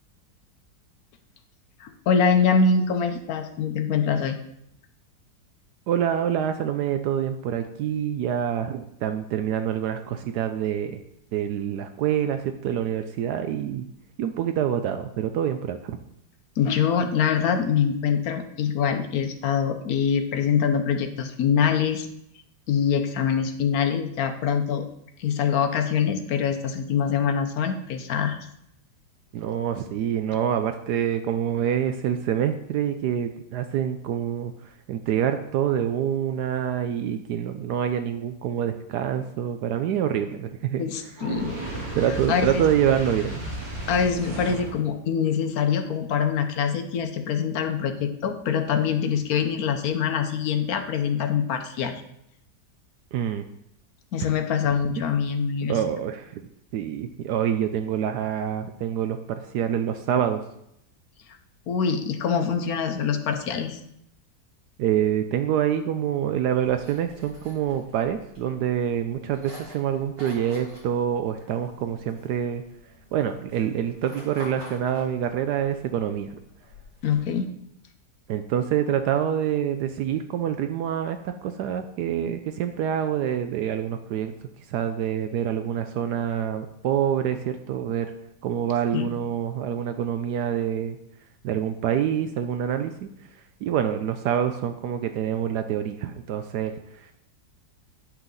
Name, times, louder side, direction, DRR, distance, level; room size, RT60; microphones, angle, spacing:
voice 1, 1.8-4.4 16.6-22.1 22.7-24.8 25.2-28.4 40.8-41.5 42.3-42.7 43.9-52.0 54.1-55.8 61.7-63.8 77.0-77.5 88.9-89.1, left 6 dB, 65° left, 7 dB, 1.1 m, -24 dB
voice 2, 5.9-11.0 11.3-13.8 14.2-16.0 29.3-40.8 41.3-43.3 53.1-53.4 54.2-54.3 55.7-56.4 56.7-60.4 64.8-72.6 73.1-76.3 78.3-84.3 84.7-88.1 88.4-91.0 91.4-97.1, right 9 dB, 75° right, 8 dB, 1.1 m, -26 dB
Fire, 41.2-44.8, right 1 dB, 55° right, 2.9 m, -33 dB
sound 1, 66.6-77.2, left 1 dB, 30° right, 3.6 m, -48 dB
9.6 x 5.9 x 3.8 m, 0.76 s
omnidirectional pair, 1.8 m